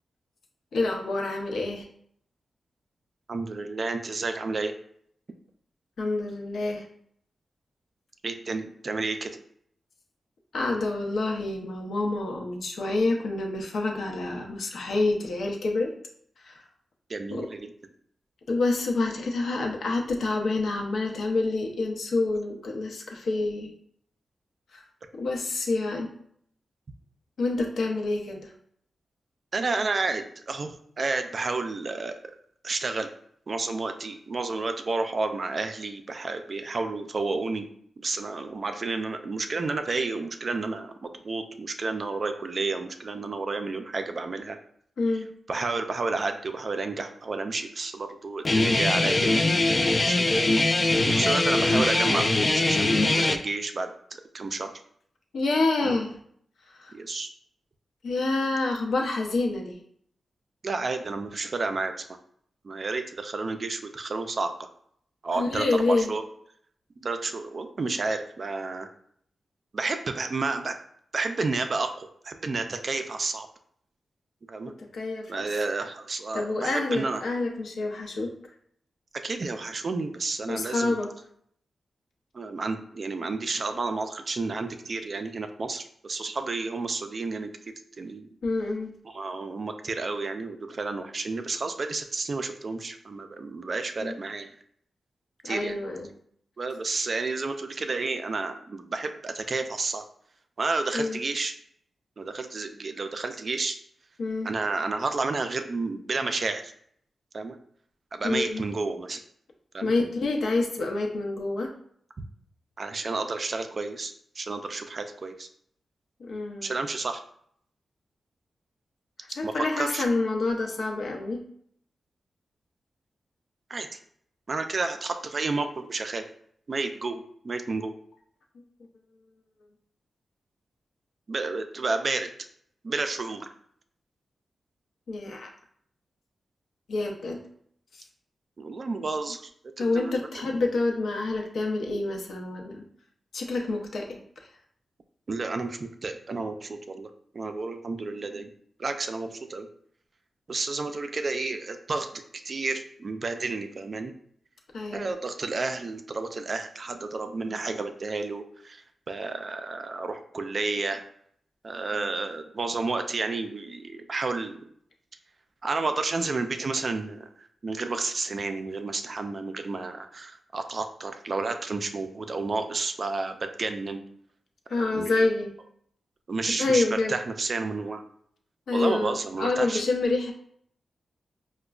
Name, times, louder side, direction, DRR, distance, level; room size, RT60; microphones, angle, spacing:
voice 1, 0.7-1.8 6.0-6.8 10.5-15.9 16.4-16.6 17.3-17.5 18.5-23.7 24.7-24.8 25.1-26.1 27.4-28.5 45.0-45.3 55.3-56.1 56.8-56.9 58.0-59.8 65.4-66.1 74.8-75.5 76.3-78.3 80.5-81.1 88.4-88.9 94.0-94.1 95.4-96.1 100.9-101.2 104.2-104.5 108.2-108.6 109.8-111.7 116.2-116.7 119.3-121.4 135.1-135.5 136.9-137.4 137.9-138.0 139.8-142.8 143.3-144.2 154.7-155.1 161.9-162.1 174.7-175.5 176.6-177.1 178.7-180.3, left 3 dB, 75° left, 1 dB, 0.6 m, -27 dB
voice 2, 3.3-4.7 8.2-9.4 17.1-17.7 29.5-32.1 32.6-33.1 33.5-37.7 38.0-44.6 45.5-49.4 50.0-50.3 51.0-54.7 55.8-56.0 56.9-57.3 60.6-61.9 62.6-64.5 65.2-66.2 67.0-68.9 69.7-70.8 71.1-73.5 74.5-74.7 75.3-77.2 79.2-81.0 82.3-87.5 88.0-88.3 89.1-94.5 95.4-95.8 96.6-100.0 100.6-101.5 102.2-103.8 104.4-106.7 107.3-107.6 108.1-109.2 109.7-109.9 112.2-112.3 112.8-115.5 116.6-117.2 119.4-120.0 123.7-123.9 124.5-126.2 126.7-127.9 131.3-132.3 132.8-133.5 138.6-139.5 139.8-140.1 145.3-148.5 148.8-149.7 150.5-154.1 154.9-158.8 159.1-161.0 161.6-164.6 165.6-174.0 174.8-175.1 176.3-178.0 178.7-179.8, right 3 dB, 50° right, 7 dB, 0.3 m, -31 dB
Guitar, 48.4-53.4, left 2 dB, 35° left, 0.3 m, -22 dB
4.9 x 2.1 x 2.3 m, 0.65 s
cardioid pair, 90°, 0 cm